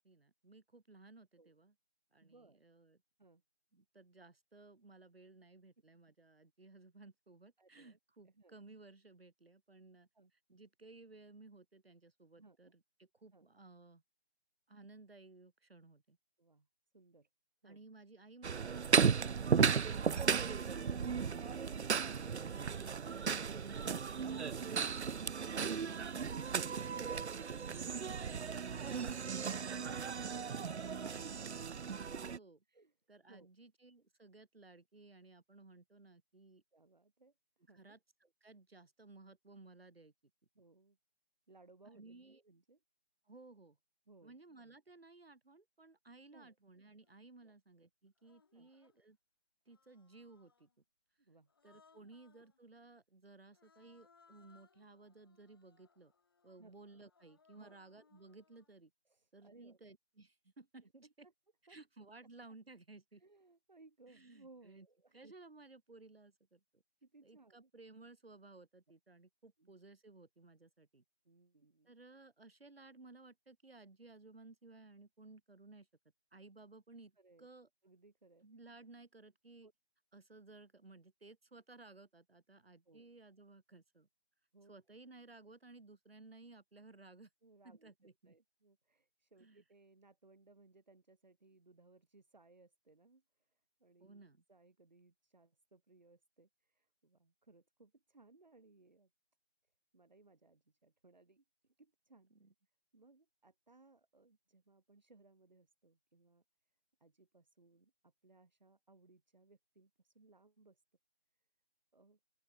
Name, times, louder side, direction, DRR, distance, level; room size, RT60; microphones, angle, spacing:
voice 1, 0.0-1.7 2.1-3.0 3.7-10.1 10.5-14.0 14.7-16.2 17.6-24.8 25.4-30.3 31.1-31.5 32.4-32.6 33.1-36.6 37.7-40.1 41.8-42.4 43.3-43.8 44.2-49.2 49.7-50.7 51.6-56.1 56.4-58.9 59.3-61.3 61.7-63.2 64.1-64.9 65.1-66.8 67.2-71.0 71.8-75.9 76.3-77.1 77.4-77.7 78.4-79.7 80.1-84.1 84.7-87.3 87.6-88.3 89.4-89.6 94.0-94.4 102.3-102.5, right 3 dB, 60° right, 3.0 m, -58 dB
voice 2, 2.2-2.6 3.2-3.4 7.6-8.0 8.2-8.8 10.1-10.3 12.4-12.7 13.3-13.5 16.4-16.7 16.9-17.3 17.6-17.8 29.5-31.7 31.9-32.3 32.7-32.9 33.3-33.5 36.7-37.3 37.6-38.0 40.5-41.0 41.5-42.8 44.1-44.4 46.3-46.6 47.4-47.5 48.5-48.7 51.2-51.5 52.0-52.1 56.6-56.7 57.6-57.8 59.1-59.8 60.8-61.3 61.7-61.8 63.2-65.3 67.0-67.7 69.6-69.7 71.2-71.9 77.2-77.5 77.8-78.4 79.6-79.7 82.9-83.1 84.5-84.7 87.4-87.9 88.2-99.1 99.9-102.3 102.9-106.4 107.0-110.8 111.9-112.2, right 3 dB, 40° right, 3.9 m, -64 dB
sound 1, 18.4-32.4, right 6 dB, 85° right, 0.7 m, -35 dB
Human voice, 47.0-47.2 48.2-49.1 49.7-50.8 51.5-52.6 53.5-58.8, left 5 dB, 20° left, 7.3 m, -70 dB
open air
figure-of-eight pair, 175°, 33 cm